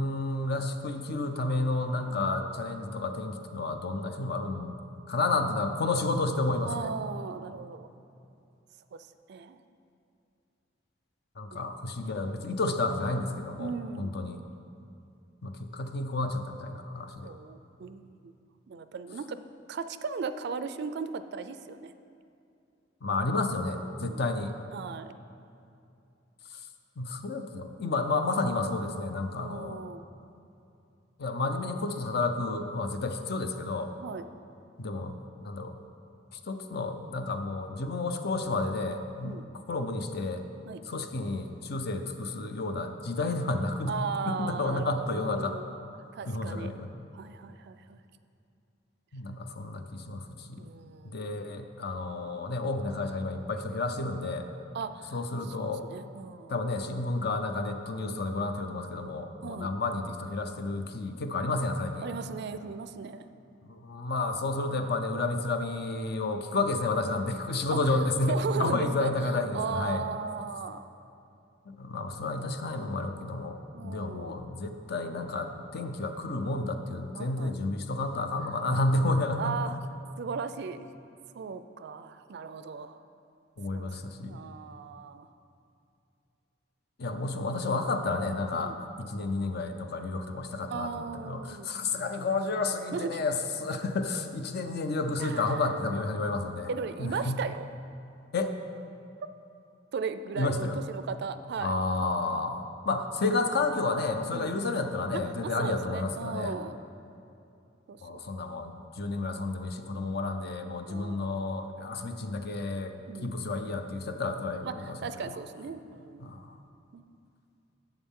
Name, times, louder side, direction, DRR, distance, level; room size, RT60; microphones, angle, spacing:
voice 1, 0.0-4.8 5.1-6.9 11.4-13.7 14.0-14.4 15.4-17.3 23.0-24.5 26.5-26.6 27.0-29.9 31.2-33.9 34.8-35.8 36.3-39.4 39.7-40.4 40.9-43.9 44.3-45.6 46.3-46.9 49.1-50.7 51.0-54.5 55.1-55.8 56.5-62.1 63.7-70.0 71.7-79.6 83.6-84.4 87.0-96.7 97.0-97.4 98.3-98.5 100.4-100.8 101.6-106.6 108.0-112.9 113.2-115.1 116.2-116.6, left 3 dB, 55° left, 7 dB, 0.6 m, -31 dB
voice 2, 6.7-7.9 8.9-9.6 11.5-11.7 12.1-12.3 13.6-14.1 17.2-18.3 18.7-19.4 19.7-21.9 23.9-24.2 24.7-25.1 29.3-30.0 34.0-34.3 39.2-39.4 40.7-40.8 43.9-45.7 46.1-46.7 47.1-48.0 50.6-51.7 54.7-55.2 55.5-56.6 59.4-59.7 62.0-63.3 67.7-67.8 68.3-70.8 73.7-74.4 77.2-77.5 79.4-79.8 80.2-80.8 81.3-83.0 83.7-83.9 84.3-85.3 88.5-88.8 90.7-91.7 92.9-93.1 95.2-95.7 96.7-97.6 99.9-101.7 104.3-104.5 105.1-106.8 107.9-108.0 110.9-111.4 113.1-113.3 114.6-114.7 115.0-116.3 116.9-117.0, right 5 dB, 60° right, 11 dB, 0.4 m, -37 dB
11.0 x 8.0 x 3.7 m, 2.6 s
head